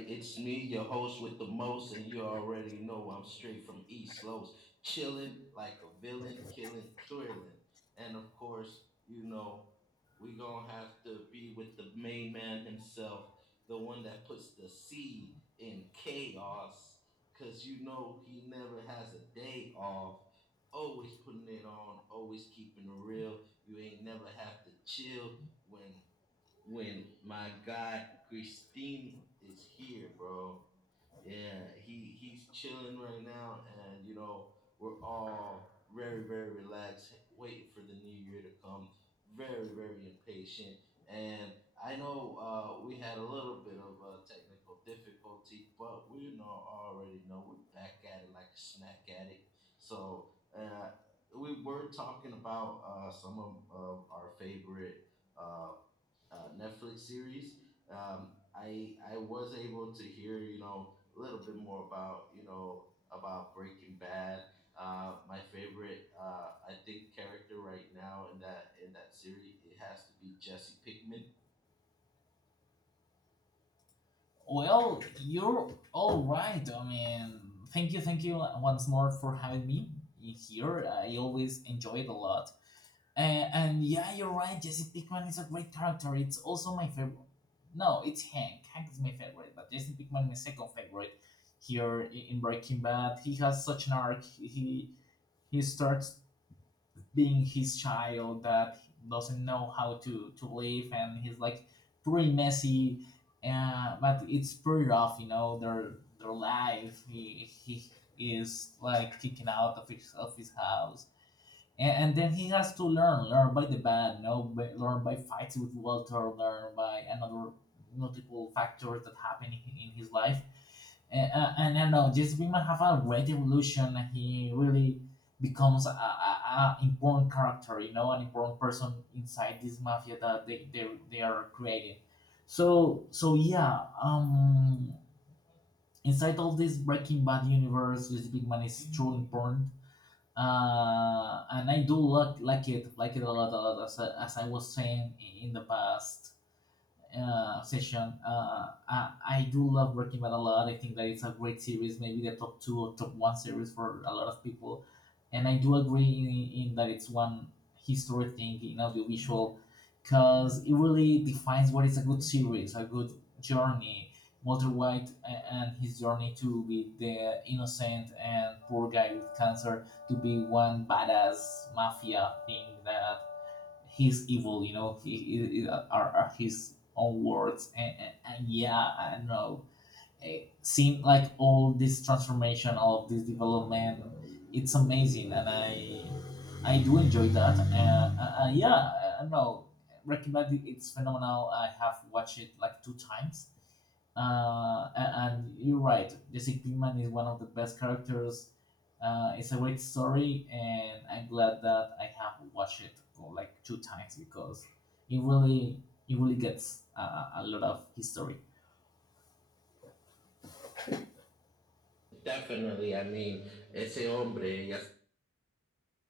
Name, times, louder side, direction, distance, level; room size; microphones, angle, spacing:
voice 1, 0.0-7.6 8.0-8.8 9.1-9.8 10.2-15.3 15.6-16.9 17.3-20.4 20.7-25.4 25.7-26.0 26.5-30.6 31.2-38.9 39.3-40.7 41.1-55.0 55.4-55.8 56.3-71.2 212.1-214.8, right 1 dB, 5° right, 1.0 m, -45 dB
voice 2, 74.5-82.5 83.2-87.2 87.7-91.1 91.6-94.9 95.5-96.1 97.1-98.8 99.0-101.6 102.1-103.0 103.4-107.9 108.2-111.0 111.5-117.5 117.9-120.4 120.7-125.0 125.4-132.0 132.5-135.0 136.0-139.7 140.4-146.1 147.1-154.8 155.3-157.5 157.8-159.5 160.0-164.1 164.4-169.8 170.1-173.2 173.9-176.7 177.0-179.6 179.9-189.6 190.0-193.4 194.2-198.4 199.0-202.9 203.2-204.7 205.1-205.8 206.1-208.4 209.8-209.9 210.4-211.1, left 3 dB, 15° left, 0.4 m, -31 dB
sound 1, 168.6-174.0, left 6 dB, 45° left, 1.5 m, -45 dB
7.0 x 3.6 x 4.2 m
head